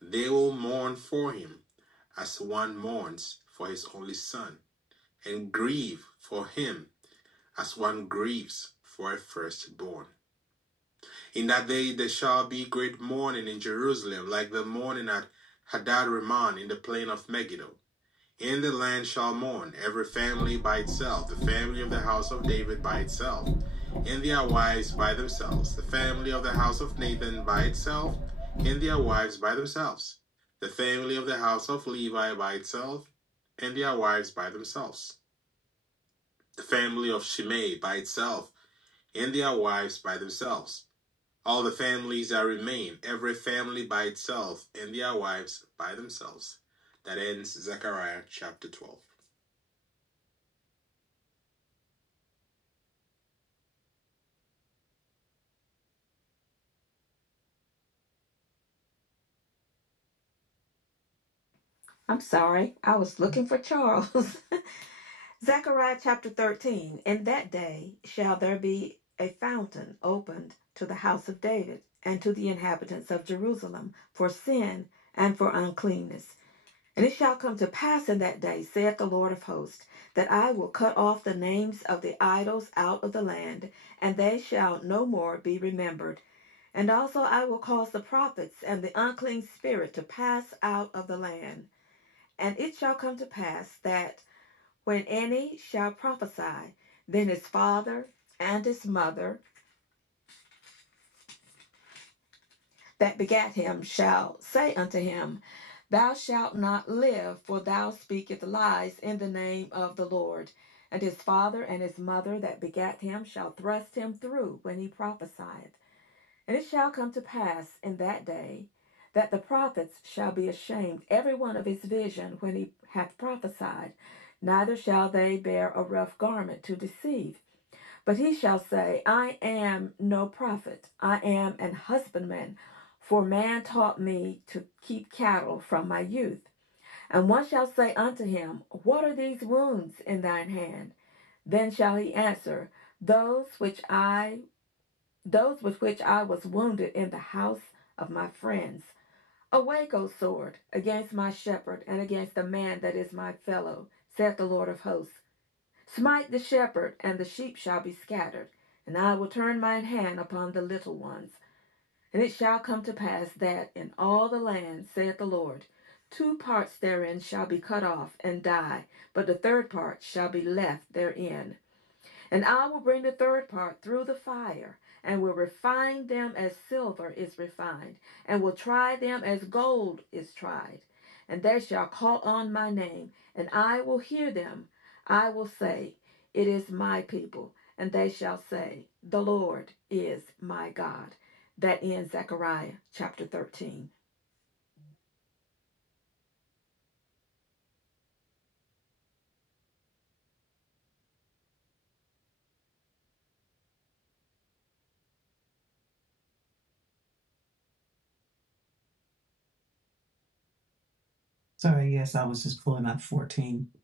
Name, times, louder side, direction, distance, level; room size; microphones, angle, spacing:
voice 1, 0.0-1.6 2.1-4.6 5.2-6.8 7.6-8.7 9.0-10.1 11.0-15.3 15.7-17.7 18.4-23.5 23.7-28.2 28.6-30.1 30.6-33.0 33.6-35.1 36.6-38.5 39.1-40.8 41.4-46.5 47.0-48.5, right 2 dB, 5° right, 0.8 m, -31 dB
Car, 20.1-29.2, equal, 45° left, 1.0 m, -31 dB
voice 2, 62.1-64.4 64.6-68.9 69.2-70.5 70.8-71.8 72.0-73.9 74.1-74.8 75.2-76.2 77.0-86.1 86.7-91.6 92.4-94.1 94.9-96.7 97.1-98.1 98.4-99.4 101.9-102.0 102.8-110.5 110.9-115.6 116.5-118.6 119.1-127.3 127.7-130.8 131.0-136.4 136.8-140.9 141.5-144.4 145.2-147.7 148.0-148.8 149.5-153.8 154.2-155.0 155.9-158.4 158.9-161.3 162.1-165.6 165.9-171.5 172.0-180.8 181.0-183.1 183.3-185.9 186.3-187.5 187.8-189.6 189.9-191.1 191.6-193.9, left 3 dB, 60° left, 0.4 m, -29 dB
voice 3, 211.6-213.6, right 2 dB, 35° right, 0.6 m, -28 dB
3.9 x 2.4 x 2.3 m
head